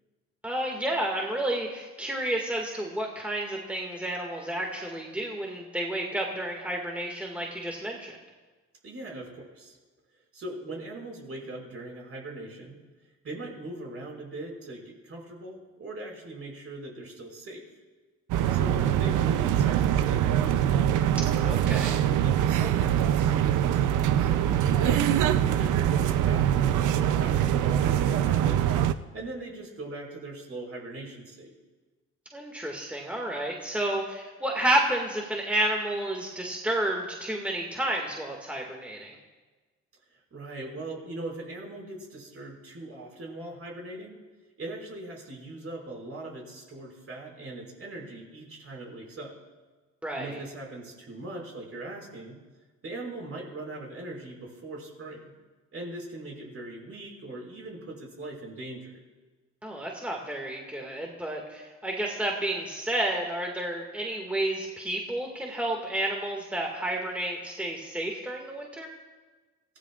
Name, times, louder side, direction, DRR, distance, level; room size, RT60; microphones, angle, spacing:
voice 1, 0.4-8.2 21.3-22.0 32.3-39.1 50.0-50.3 59.6-68.9, right 1 dB, 5° right, 0 dB, 2.0 m, -31 dB
voice 2, 8.8-9.8 10.3-12.8 13.2-17.6 18.5-20.6 22.2-28.6 29.1-31.5 40.1-44.2 44.6-49.3 50.2-52.4 52.8-55.3 55.7-59.0, right 2 dB, 50° right, -1 dB, 5.7 m, -40 dB
sound 1, 18.3-28.9, right 10 dB, 85° right, 0.6 m, -23 dB
25.5 x 16.5 x 2.5 m, 1.3 s
cardioid pair, 90°, 30 cm